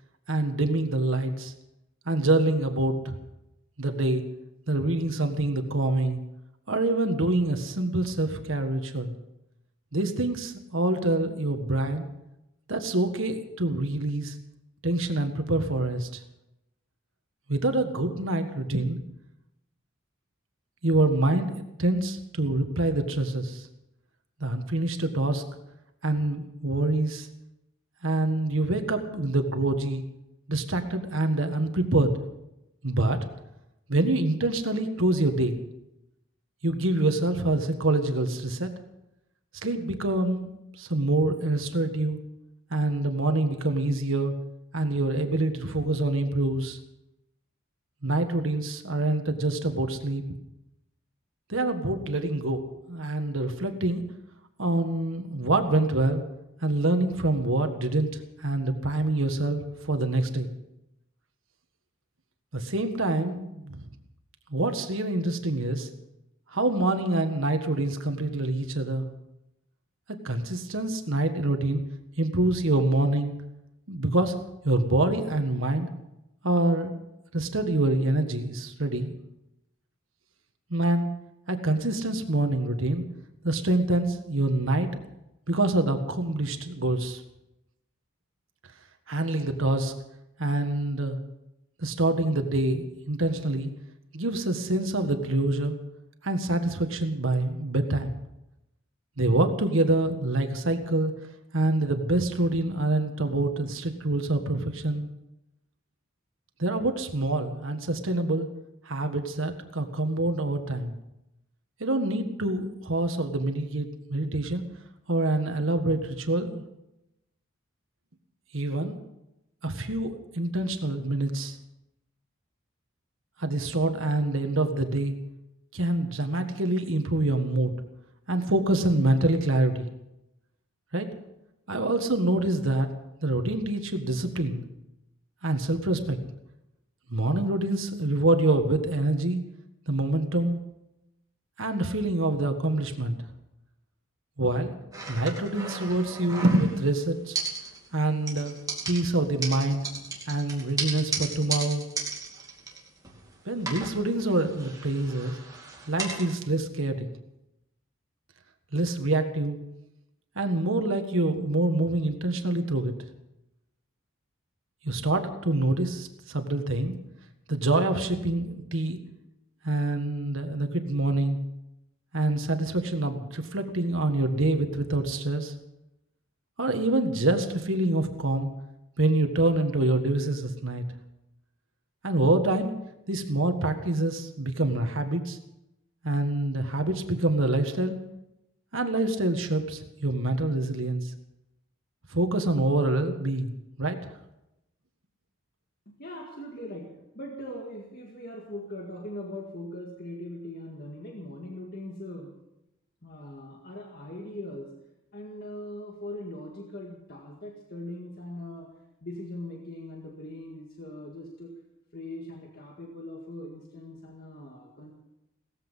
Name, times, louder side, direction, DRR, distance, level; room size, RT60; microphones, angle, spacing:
voice 1, 0.3-1.5 2.0-3.1 3.8-4.2 4.7-6.2 6.7-9.1 9.9-12.0 12.7-14.4 14.8-16.2 17.5-19.0 20.8-21.5 21.8-23.7 24.4-25.4 26.0-27.3 28.0-30.0 30.5-32.1 32.8-33.2 33.9-35.6 36.6-38.7 39.6-42.2 42.7-44.3 44.7-46.8 48.0-50.2 51.5-52.6 52.9-54.1 54.6-56.2 56.6-60.5 62.5-63.8 64.5-65.9 66.5-69.1 70.1-71.8 72.2-73.3 73.9-74.4 74.6-75.9 76.4-76.9 77.3-79.2 80.7-81.1 81.5-83.0 83.4-84.9 85.5-87.2 89.1-89.9 90.4-91.2 91.8-93.7 94.1-95.8 96.2-98.1 99.2-101.1 101.5-105.1 106.6-108.5 108.8-110.9 111.8-114.6 115.1-116.6 118.5-119.0 119.6-121.6 123.4-125.2 125.7-127.7 128.3-129.8 130.9-131.1 131.7-132.9 133.2-134.7 135.4-136.2 137.1-139.4 139.9-140.6 141.6-143.1 144.4-144.7 145.1-147.4 147.9-148.6 148.8-149.8 150.3-151.8 153.4-155.4 155.9-157.1 158.7-159.6 160.3-162.9 164.8-166.9 167.5-169.0 169.6-171.4 172.1-175.5 176.6-178.5 179.0-180.8 182.0-182.7 183.1-185.4 186.0-188.0 188.7-191.1 192.1-193.5 193.8-194.0, right 2 dB, 75° right, 6 dB, 1.7 m, -26 dB
sound 1, 144.9-146.9 147.3-148.0 148.3-153.3 153.6-156.3, right 4 dB, 15° right, 2.6 m, -35 dB
voice 2, 195.9-202.4 203.0-204.7 205.1-211.6 211.9-214.9, left 1 dB, 50° left, 0 dB, 2.0 m, -40 dB
17.5 x 14.5 x 5.6 m, 0.87 s
head